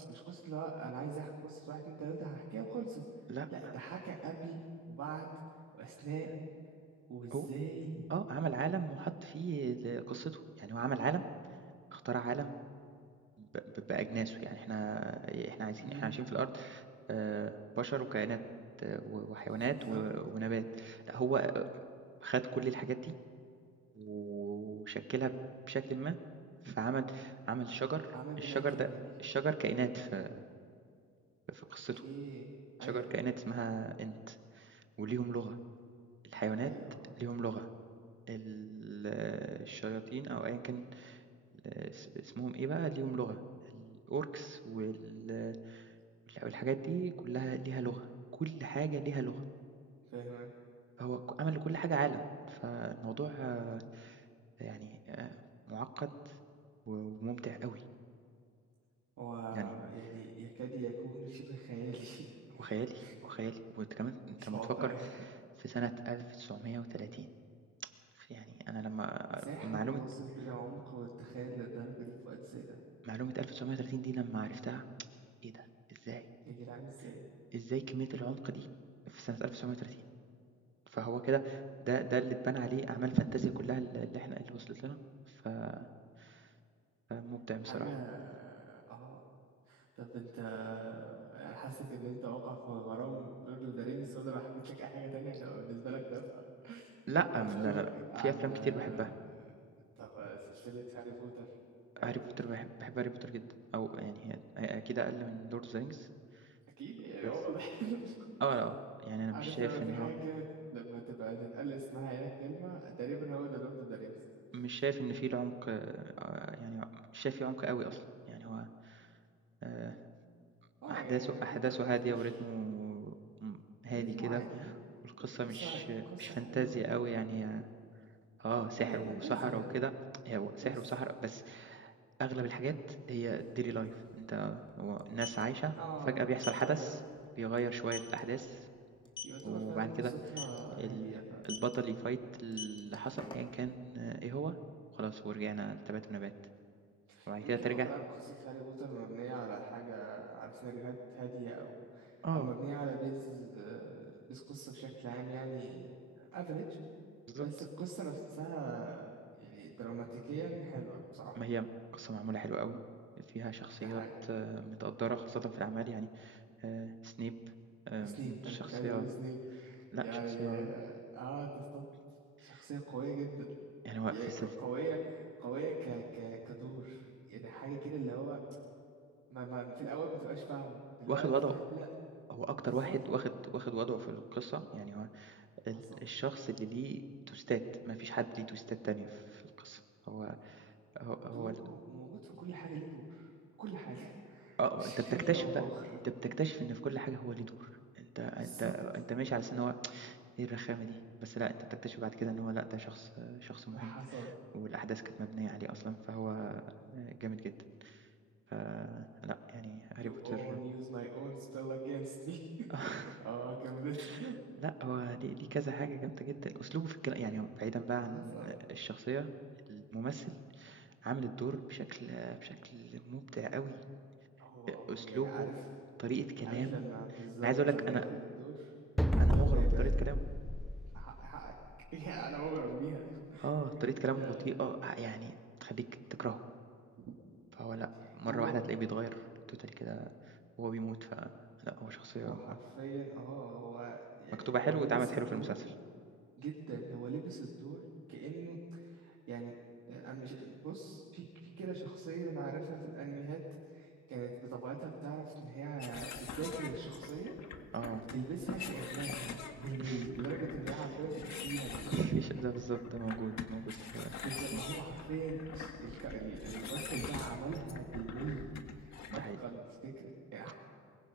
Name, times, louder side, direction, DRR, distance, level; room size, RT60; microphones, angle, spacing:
voice 1, 0.1-3.0 3.5-4.6 4.9-5.3 5.7-6.3 7.1-8.1 15.8-16.3 19.6-20.0 28.1-29.0 32.0-32.5 32.8-33.1 36.6-37.1 50.1-50.5 59.2-62.2 62.5-62.7 63.0-63.1 64.3-65.1 69.4-72.8 76.4-77.2 87.6-89.2 89.7-96.2 96.6-96.9 97.4-97.8 98.1-99.1 100.0-101.5 102.0-102.3 106.8-108.1 109.3-110.4 110.7-114.1 114.5-114.6 120.8-122.3 123.9-124.8 125.4-126.8 128.8-129.7 130.6-130.8 135.8-137.0 139.2-141.4 147.1-148.0 148.4-156.7 157.4-159.1 159.4-161.4 163.8-164.1 168.0-171.8 172.4-173.5 174.1-178.4 179.3-181.9 182.7-183.0 185.7-186.0 191.3-193.3 193.6-195.9 198.4-198.7 203.7-204.3 206.4-206.5 210.0-214.4 218.1-218.5 224.4-225.6 226.4-228.0 228.4-228.7 229.1-229.9 230.9-231.5 231.9-233.5 234.1-234.5 237.0-237.1 238.3-238.6 242.2-245.0 245.3-245.6 246.4-249.5 249.9-253.4 253.7-257.3 257.9-262.0 264.2-268.5 268.7-270.5, right 5 dB, 70° right, -3 dB, 2.6 m, -42 dB
voice 2, 8.1-11.2 11.9-12.5 13.4-18.4 18.8-21.6 22.2-23.1 23.9-25.3 25.7-26.2 26.6-28.9 29.2-30.4 31.5-32.0 32.9-35.6 36.2-36.7 37.2-37.7 38.3-41.2 41.6-43.4 43.7-45.9 46.3-48.1 48.4-49.4 51.0-52.2 52.5-54.2 54.6-55.3 55.7-56.3 56.9-57.8 59.5-59.7 62.5-64.9 65.6-67.3 68.2-70.0 73.0-74.8 75.4-76.2 77.5-78.7 79.1-80.0 80.9-85.0 85.4-85.9 86.2-86.4 87.1-87.9 97.1-97.9 98.2-99.1 102.0-103.4 103.7-106.1 107.2-107.3 108.4-108.8 109.0-110.1 114.5-116.9 117.1-119.1 119.6-120.0 120.9-123.1 123.4-123.6 123.8-124.7 125.0-127.7 128.4-129.9 130.2-131.9 132.2-135.7 136.1-137.0 137.4-138.7 139.4-140.1 140.8-141.2 141.4-144.6 144.9-146.3 147.3-147.9 152.2-152.5 157.3-157.5 161.3-161.7 161.9-162.8 163.3-164.0 164.3-167.3 167.9-169.1 169.9-170.0 170.4-170.7 172.5-172.6 173.8-174.5 181.1-181.5 182.3-189.8 190.1-191.5 194.6-194.9 195.3-195.5 196.2-197.7 197.9-201.6 201.8-204.3 204.5-207.5 207.8-208.0 208.5-210.6 212.7-213.2 214.0-214.2 214.6-219.3 219.7-223.8 224.7-225.5 226.0-226.8 227.4-228.0 229.2-230.2 233.4-235.3 235.6-235.8 236.2-236.4 237.6-237.9 238.1-241.3 241.6-242.4 244.4-245.7 257.7-258.0 259.8-260.0 261.9-264.2 264.5-264.6 269.1-269.4 270.5-270.6, right 6 dB, 40° right, 9 dB, 1.4 m, -38 dB
sound 1, 133.4-133.5 133.7-133.9 134.9-135.4 136.4-136.6 137.1-137.2 137.6-137.7 137.9-138.2 139.0-139.4 140.3-140.6 141.4-141.7 142.4-143.7, left 6 dB, 15° left, 2.7 m, -43 dB
sound 2, 229.0-231.7, equal, ahead, 0.4 m, -30 dB
sound 3, 255.8-269.3, left 7 dB, 65° left, 1.7 m, -45 dB
23.5 x 21.5 x 5.3 m, 2.3 s
cardioid pair, 90°, 30 cm